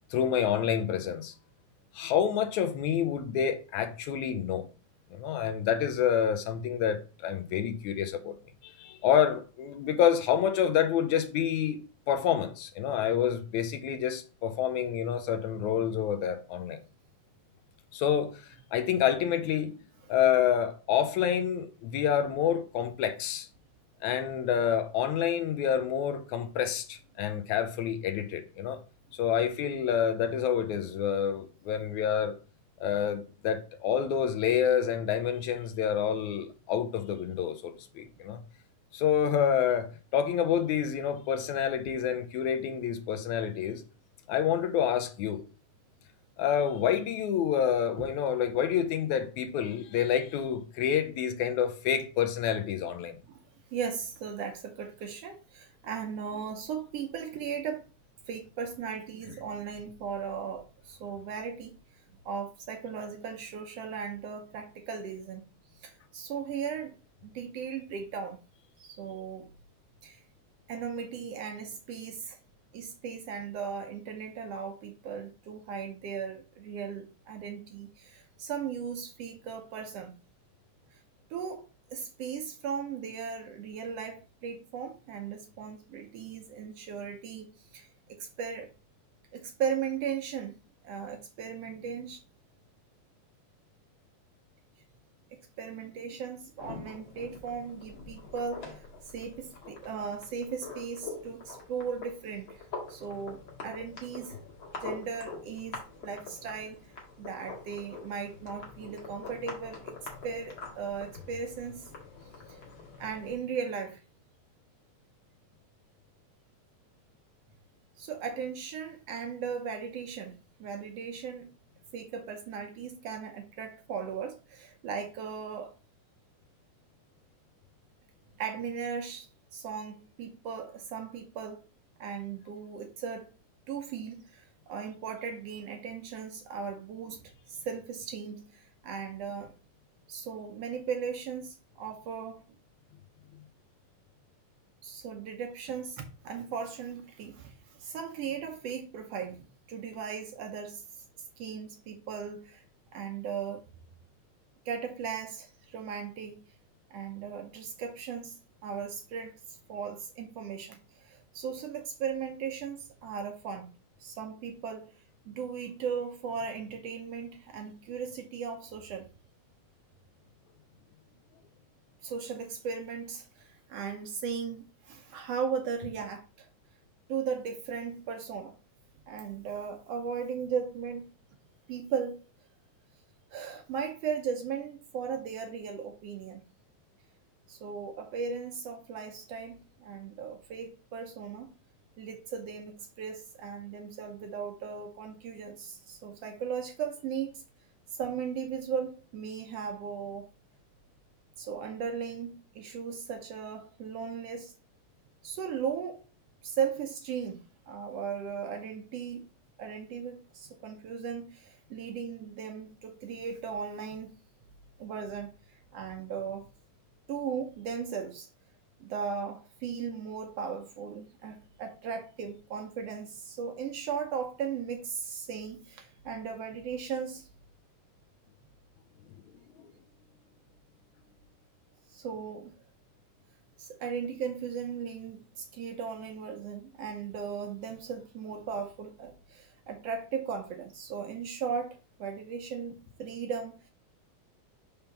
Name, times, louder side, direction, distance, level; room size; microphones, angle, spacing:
voice 1, 0.1-1.3 1.9-4.7 5.1-8.3 8.6-16.8 17.9-19.7 20.1-23.5 24.0-28.8 29.1-32.4 32.8-38.4 38.9-43.8 44.3-45.4 46.4-53.2, left 9 dB, 80° left, 2.1 m, -28 dB
voice 2, 53.7-57.9 58.3-61.8 62.2-65.4 65.8-67.0 67.2-68.4 68.8-69.5 70.0-70.2 70.7-72.4 72.7-80.1 80.9-81.0 81.3-81.6 81.9-87.5 87.7-88.7 89.3-90.5 90.8-92.2 95.3-102.6 102.9-104.4 104.8-106.8 107.2-111.9 112.5-112.6 113.0-114.0 118.0-121.5 121.9-125.7 128.4-129.3 129.5-131.6 132.0-133.3 133.7-137.2 137.5-139.5 140.1-142.4 144.8-150.8 151.4-152.6 152.9-153.6 154.6-156.4 156.9-158.4 158.6-163.7 164.0-164.9 165.3-169.1 172.0-176.5 177.1-178.5 179.1-181.1 181.7-182.2 183.3-186.4 187.5-191.5 192.0-197.4 197.9-200.3 201.4-204.5 205.2-206.0 206.4-207.4 207.7-209.3 209.6-214.1 214.8-215.3 215.7-216.5 217.1-218.3 218.8-227.3 231.9-232.5 233.6-243.6, right 6 dB, 70° right, 1.6 m, -37 dB
sound 1, 96.6-113.4, left 4 dB, 45° left, 2.2 m, -45 dB
5.5 x 3.5 x 5.8 m
omnidirectional pair, 3.3 m